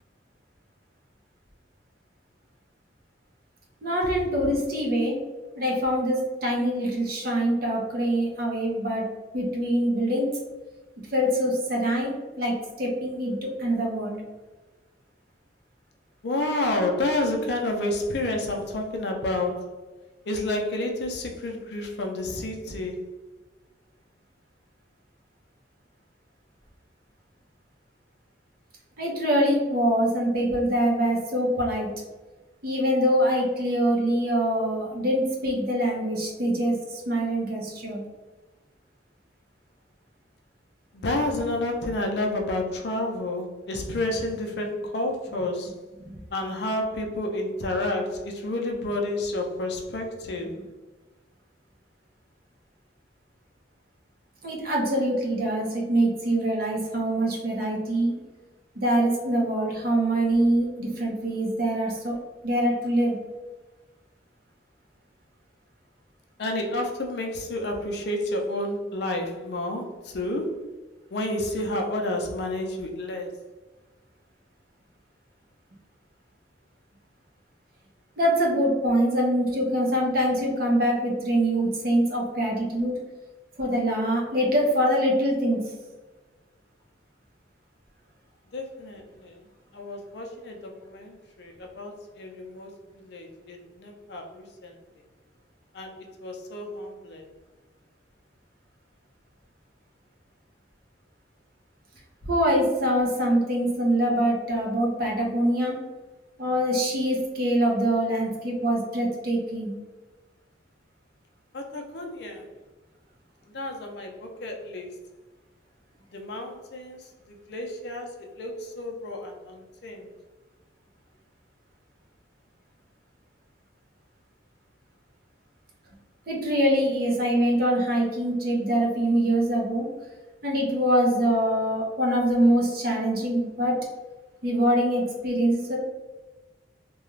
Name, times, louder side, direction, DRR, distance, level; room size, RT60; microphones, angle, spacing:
voice 1, 3.8-5.2 5.6-9.0 9.3-10.3 11.1-14.2 29.0-31.9 32.6-38.0 54.4-58.2 58.8-62.2 62.4-63.2 78.2-82.9 83.6-85.6 102.2-105.8 106.4-109.7 126.3-129.9 130.4-133.8 134.4-135.8, right 1 dB, 50° right, -2 dB, 0.7 m, -24 dB
voice 2, 16.2-19.8 20.3-23.0 40.9-45.8 46.3-50.6 66.4-70.7 71.1-73.4 88.5-89.5 89.7-95.0 95.7-97.3 111.5-112.5 113.5-115.0 116.1-120.1, left 1 dB, 60° left, 2 dB, 0.5 m, -30 dB
2.4 x 2.3 x 3.0 m, 1.2 s
head